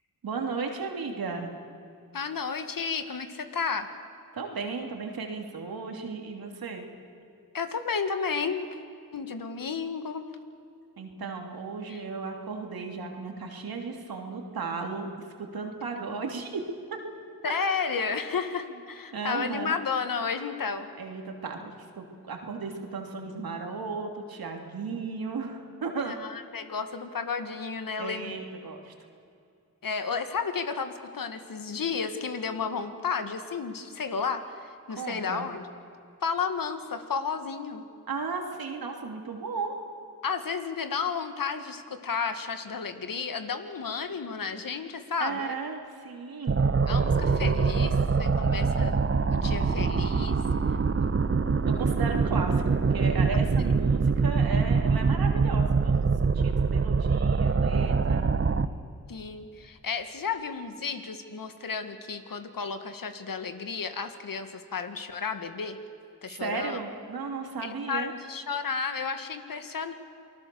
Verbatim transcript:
Boa noite, amiga. Boa noite, como é que você tá? Tô bem, tô bem feliz hoje. E você? Eu tô bem também, de domingo. Então, hoje eu acordei já com minha caixinha de som no talo, escutando pagode. Sério? Tava Aham. animadona hoje então. Eita, tá. escu- Acordei escutando Sonis Maroto, Thiaguinho. Ah, você gosta do pagodinho, né? Eu lembro. Eita, gosto. É, o- sabe o que que eu tava escutando esses dias que me deu uma vontade, assim, de, sei lá, não sei Conta. da onde? Fala Mansa, forrozinho. Ah, sim, nossa, muito bom. Às vezes me dá uma vontade de escutar Shot da Alegria, dá um ânimo na gente, sabe? É, sim. É uma música feliz, você começa o dia feliz. Eu considero um clássico, porque essa música é, ela é maravilhosa em todos os sentidos, melodia, letra. Sim. É, você já viu uns vídeos mostrando que quando coloca shot da alegria, as crianças param de chorar, bebê? Tá chorando? Sério? Não, não Eles param sabia. de chorar. Eu achei impressionante.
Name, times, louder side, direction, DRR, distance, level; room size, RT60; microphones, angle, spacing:
voice 1, 0.2-1.5 4.3-6.8 11.0-15.1 15.4-16.6 19.1-19.8 21.0-26.1 28.0-28.9 34.9-35.5 38.1-39.8 45.2-46.6 51.6-58.2 66.4-68.1, right 4 dB, 80° right, 2 dB, 3.0 m, -35 dB
voice 2, 2.1-3.9 7.5-8.8 9.1-10.2 11.9-12.0 17.4-20.9 26.1-28.3 29.8-35.6 36.2-37.8 40.2-45.5 46.9-49.0 49.3-50.4 59.1-65.8 66.2-66.8 67.6-69.9, left 5 dB, 70° left, 8 dB, 2.0 m, -32 dB
sound 1, 46.5-58.7, right 4 dB, 35° right, 1.0 m, -24 dB
28.0 x 19.5 x 7.0 m, 2.6 s
cardioid pair, 55°, 35 cm